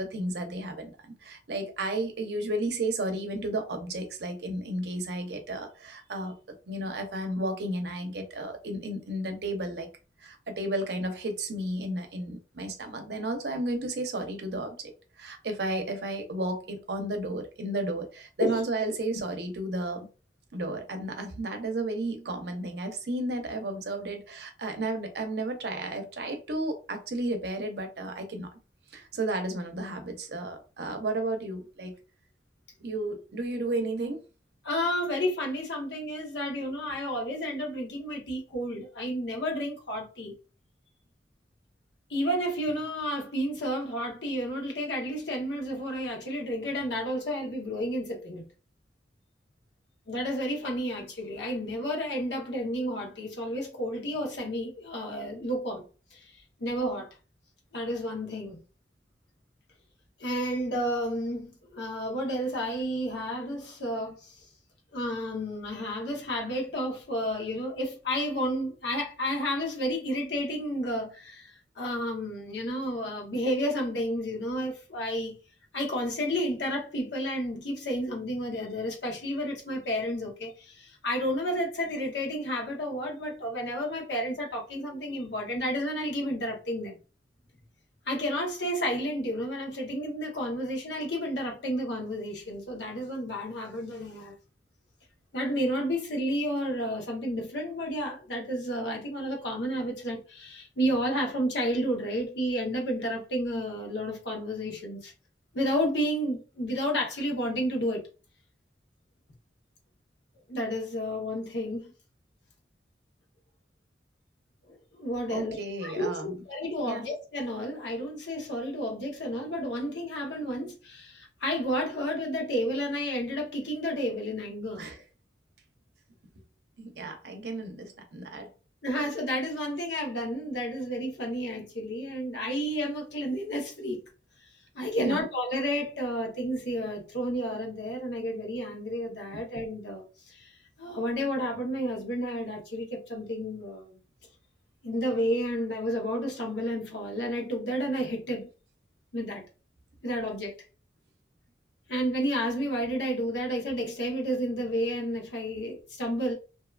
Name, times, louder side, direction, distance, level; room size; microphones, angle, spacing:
voice 1, 0.0-6.4 6.7-9.9 10.2-14.9 15.2-20.1 20.5-28.5 28.9-31.9 32.8-34.2 115.3-116.3 116.8-117.0 124.8-125.0 126.8-128.5 135.0-135.2 139.3-139.4, right 1 dB, 70° right, 0.6 m, -33 dB
voice 2, 34.6-40.3 42.1-48.4 50.1-55.8 56.1-57.1 57.7-58.6 60.2-64.3 64.9-75.3 75.7-87.0 88.1-94.3 95.3-105.1 105.5-108.0 110.5-111.9 114.7-115.5 115.8-124.9 128.8-134.0 134.7-140.5 140.8-143.9 144.8-148.5 149.1-149.4 150.0-150.5 151.9-156.3, equal, 90° left, 1.0 m, -31 dB
2.7 x 2.3 x 2.3 m
head